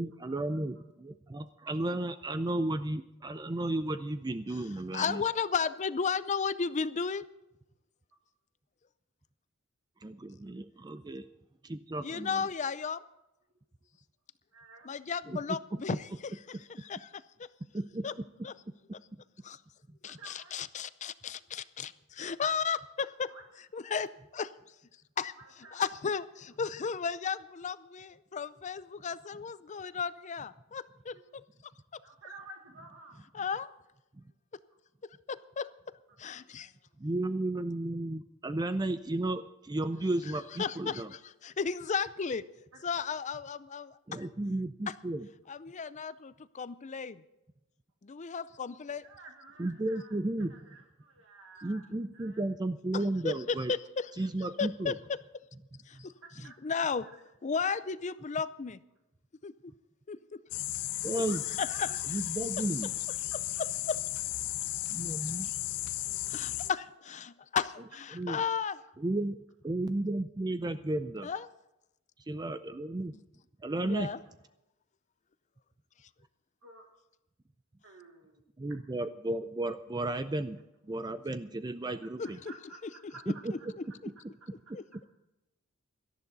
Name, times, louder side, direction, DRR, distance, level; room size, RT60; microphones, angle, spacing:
voice 1, 0.0-5.2 10.0-11.3 11.6-12.5 15.3-15.6 17.7-18.3 19.9-20.0 37.0-41.1 44.1-45.3 49.6-50.5 51.6-53.7 54.2-55.0 55.9-56.0 61.0-61.4 62.1-62.9 64.9-65.5 68.1-68.4 69.0-69.4 69.6-71.3 72.3-73.1 73.6-74.1 78.6-80.6 80.8-82.4 83.3-83.5, right 2 dB, 20° right, 11 dB, 0.4 m, -33 dB
voice 2, 4.9-7.2 12.0-13.0 14.8-17.2 18.0-18.1 18.4-18.5 19.4-19.6 20.0-23.3 23.7-24.1 24.3-24.5 25.2-25.3 25.7-31.1 33.3-33.7 35.3-35.7 36.2-36.7 40.6-42.4 42.8-44.3 45.5-47.2 48.0-49.0 52.9-54.1 54.6-54.9 55.9-56.1 56.6-57.1 57.4-58.8 59.4-59.5 60.1-60.4 61.6-62.0 63.9-64.0 66.3-68.8 71.2-71.5 73.1-73.2 73.8-74.2 82.2-82.5 83.0-83.3 83.8-84.1 84.7-84.8, left 6 dB, 35° left, 15 dB, 0.5 m, -34 dB
voice 3, 14.5-14.9 20.0-20.6 23.3-23.5 25.3-25.8 31.1-31.2 32.0-33.2 42.7-42.8 49.0-50.1 50.5-52.4 55.9-57.2 61.2-62.1 63.1-63.2 76.6-76.8 77.8-78.4 82.0-82.8 83.1-83.7, right 3 dB, 65° right, 2 dB, 1.6 m, -52 dB
sound 1, 60.5-66.7, left 15 dB, 90° left, 0.6 m, -35 dB
18.0 x 13.0 x 4.0 m, 0.91 s
head